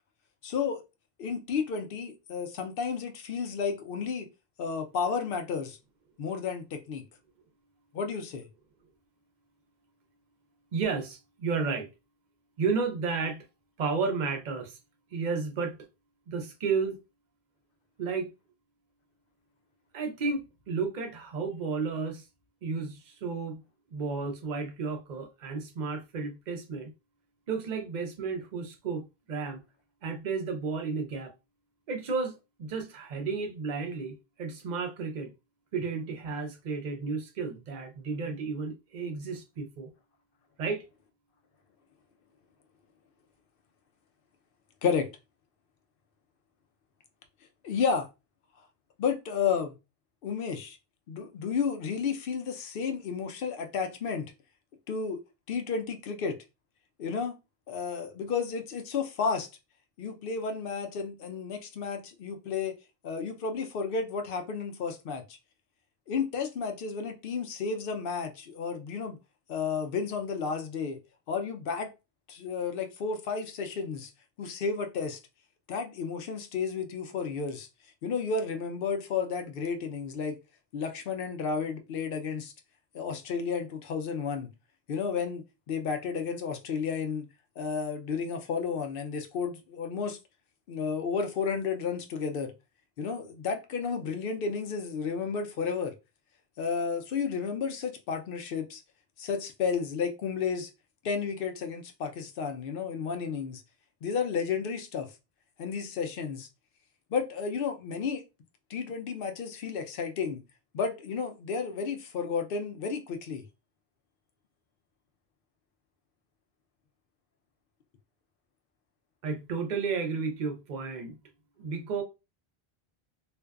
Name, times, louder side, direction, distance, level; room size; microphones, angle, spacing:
voice 1, 0.4-0.8 1.2-4.3 4.6-5.8 6.2-7.0 7.9-8.5 44.8-45.1 47.6-48.1 49.0-49.7 50.2-50.8 51.1-54.3 54.9-55.2 55.5-56.4 57.0-57.3 57.7-59.5 60.0-62.7 63.0-65.4 66.1-69.2 69.5-71.0 71.3-71.9 72.3-74.1 74.4-75.2 75.7-77.7 78.0-80.4 80.7-82.5 82.9-84.5 84.9-87.3 87.6-90.2 90.7-92.5 93.0-95.9 96.6-98.8 99.2-100.7 101.0-103.6 104.0-105.1 105.6-106.5 107.1-108.2 108.7-110.4 110.7-113.4, left 5 dB, 65° left, 0.7 m, -32 dB
voice 2, 10.7-11.9 12.6-13.4 13.8-14.8 15.1-15.8 16.3-17.0 18.0-18.3 19.9-22.3 22.6-23.6 23.9-26.9 27.5-29.6 30.0-31.3 31.9-35.3 35.7-39.9 40.6-40.8 119.2-121.2 121.6-122.0, right 4 dB, 50° right, 0.7 m, -32 dB
2.5 x 2.2 x 2.3 m
omnidirectional pair, 1.0 m